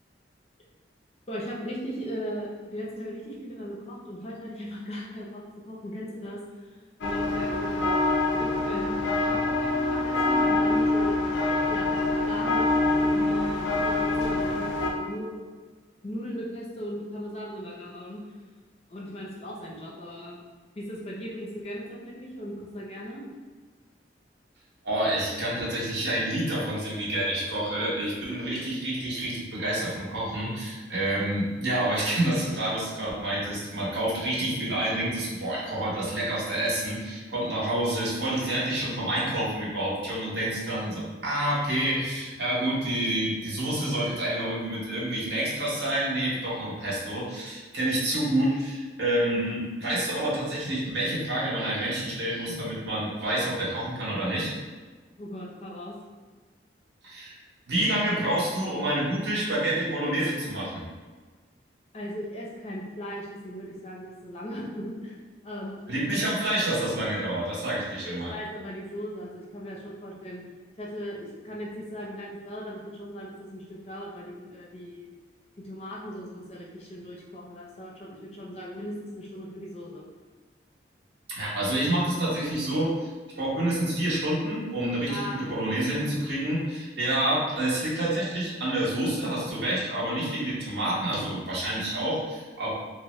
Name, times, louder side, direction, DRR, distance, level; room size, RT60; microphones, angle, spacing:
voice 1, 1.3-6.7 7.0-11.2 11.7-15.3 16.0-18.2 18.9-20.4 20.8-23.2 40.4-40.5 55.2-55.9 61.9-65.2 65.4-65.9 68.0-70.4 70.8-75.1 75.6-80.0 85.1-85.3, equal, 35° left, -3 dB, 0.5 m, -38 dB
sound 1, 7.0-14.9, left 2 dB, 85° left, 0.4 m, -25 dB
voice 2, 24.8-54.5 57.0-57.3 57.7-60.8 65.9-68.3 81.3-83.1 83.4-92.7, right 1 dB, 70° right, -7 dB, 0.8 m, -28 dB
3.1 x 2.0 x 2.9 m, 1.4 s
head